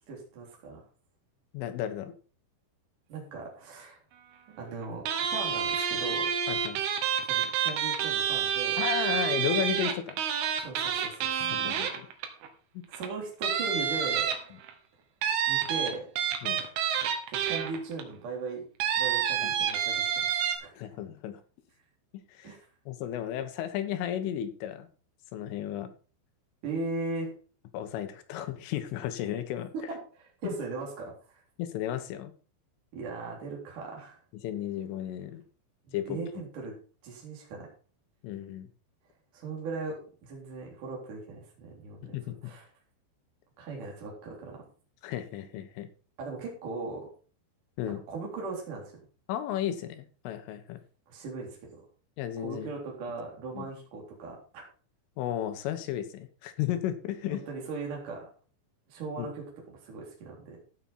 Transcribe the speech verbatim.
人知ってますか？だ、誰だろう。なんかあのファンなんですけど、あ、ジャニーズのファンで、はいはい、動画見てる人か。そうそうそうそう。その人経由で見て、キャンディーチューンのバイバイバイバイキャンディーチューンのお酒してます。なるほどなるほど。そう、でもね、やっぱ最近流行りで言ったらその辺はえー、やっぱ抑えておくといいのかもしれないけど。テスト出ますか？テスト出ますよ。いやー、出るか。にせんにじゅうごねん J-ポップ。ゼロてん取る自信しかない。うん。そのぐらい全然フォローアップできないですね、日本のやつ。海外のやつばっかだから。あ、でも結構、うん、小袋好きなんですよ。ああ、いいですね。はいはいはい。渋いですけど。いや、全然。小袋とか、ロマン飛行とか。おお、それは渋いですね。本当にそういうなんか、昭和の曲とかもすごい好きなんで。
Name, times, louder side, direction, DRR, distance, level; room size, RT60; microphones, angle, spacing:
voice 1, 0.1-0.8 3.1-4.0 4.5-6.3 7.3-8.8 10.6-11.5 12.9-14.3 15.5-16.1 16.5-16.7 17.3-18.6 19.0-20.7 22.4-22.6 26.6-27.3 29.9-31.1 32.9-34.2 35.8-36.7 37.0-37.7 39.3-42.1 42.4-42.6 43.6-44.6 46.2-47.1 47.9-48.9 51.1-51.5 52.4-54.6 57.3-58.2 58.9-59.4 59.8-60.6, right 3 dB, 45° right, -2 dB, 4.9 m, -38 dB
voice 2, 1.5-2.1 6.5-6.8 8.8-10.2 11.4-12.1 12.8-12.9 16.4-16.6 19.4-19.5 20.8-21.4 22.1-22.5 22.9-24.9 25.3-25.9 27.7-29.7 31.6-32.3 34.3-35.4 35.9-36.2 38.2-38.7 42.0-42.5 45.0-45.9 47.8-48.0 49.3-50.8 52.2-52.7 53.5-53.7 55.2-57.4 59.2-59.3, left 11 dB, 85° left, 9 dB, 3.8 m, -34 dB
sound 1, 5.1-12.5 12.9-13.1 13.4-14.7 15.2-18.0 18.8-20.6, right 8 dB, 85° right, 4.2 m, -28 dB
15.5 x 7.1 x 4.3 m, 0.39 s
omnidirectional pair, 5.6 m